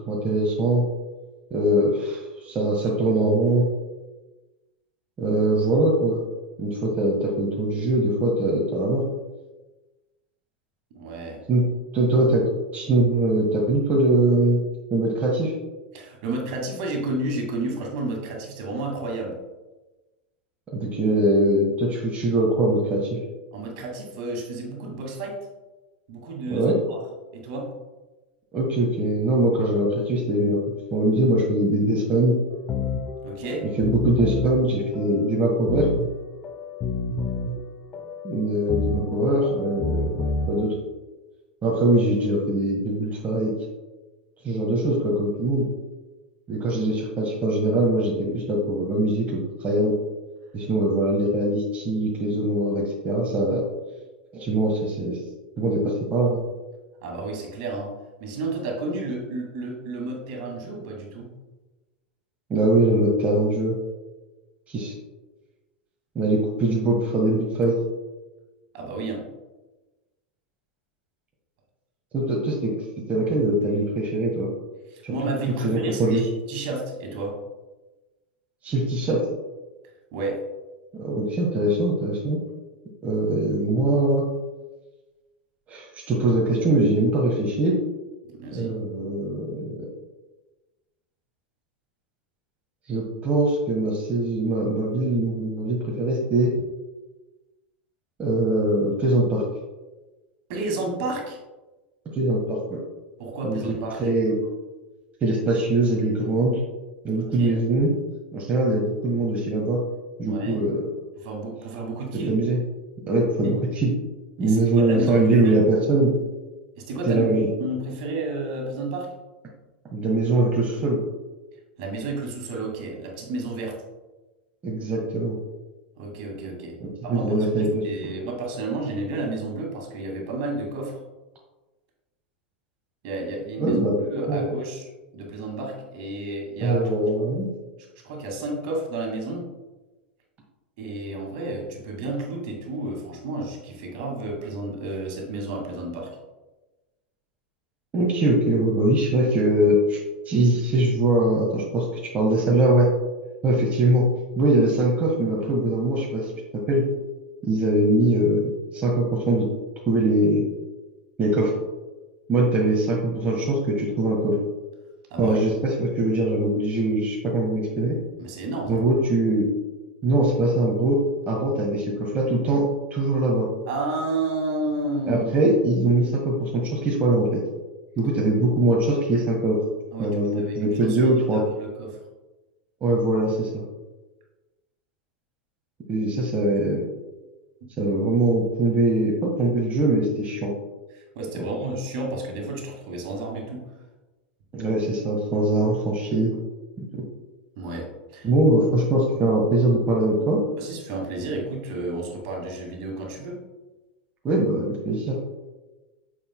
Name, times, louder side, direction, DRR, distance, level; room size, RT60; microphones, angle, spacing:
voice 1, 0.1-0.8 1.5-3.7 5.2-6.2 6.6-9.0 11.5-11.6 11.9-12.4 12.7-14.6 14.9-15.5 20.7-23.2 26.5-26.7 28.5-30.6 30.9-32.4 33.8-35.9 38.2-40.1 40.5-40.7 41.6-43.5 44.4-45.7 46.5-49.9 50.5-53.6 54.3-55.2 55.6-56.4 62.5-63.8 64.7-64.9 66.1-67.8 72.1-72.7 73.1-74.5 75.0-75.1 75.6-76.2 78.6-79.2 80.9-82.4 83.0-84.2 85.7-87.8 88.5-89.8 92.9-96.5 98.2-99.4 102.1-102.8 103.4-103.7 104.0-104.4 105.2-106.6 107.0-107.9 108.3-109.8 110.2-110.9 112.3-112.6 113.0-113.9 114.4-116.1 117.1-117.5 119.9-121.0 124.6-125.4 126.8-127.8 133.6-134.0 134.3-134.5 136.6-137.5 147.9-150.0 150.2-151.9 152.1-152.9 153.4-154.1 154.4-156.8 157.4-159.5 159.9-160.4 161.2-161.5 162.3-164.4 165.2-168.0 168.7-169.5 170.0-171.0 171.3-172.6 172.9-173.5 175.1-177.4 178.0-179.6 180.0-181.4 182.8-183.6 185.9-186.8 187.8-190.5 191.3-191.4 194.5-196.3 196.9-197.0 198.2-200.4 204.2-205.3, right 1 dB, 25° right, -2 dB, 1.4 m, -22 dB
voice 2, 10.9-11.4 15.9-19.4 23.5-25.5 26.1-27.0 27.3-27.7 33.2-33.7 48.3-48.4 57.0-58.0 58.2-61.3 68.7-69.3 74.9-77.4 80.1-80.4 88.2-88.7 100.5-101.4 103.2-104.0 107.1-107.5 110.2-110.7 111.2-112.3 113.4-113.6 114.4-115.3 116.8-117.3 117.6-119.1 121.8-123.8 126.0-127.2 127.5-130.9 133.0-133.8 134.1-136.8 138.0-139.5 140.8-146.1 165.1-165.4 168.2-168.8 173.7-175.3 179.9-182.0 190.9-193.7 197.6-198.3 200.6-203.4, right 2 dB, 50° right, 0 dB, 2.2 m, -31 dB
sound 1, 32.5-40.6, left 3 dB, 25° left, 0.8 m, -29 dB
9.3 x 6.6 x 2.2 m, 1.1 s
figure-of-eight pair, 90°, 6 cm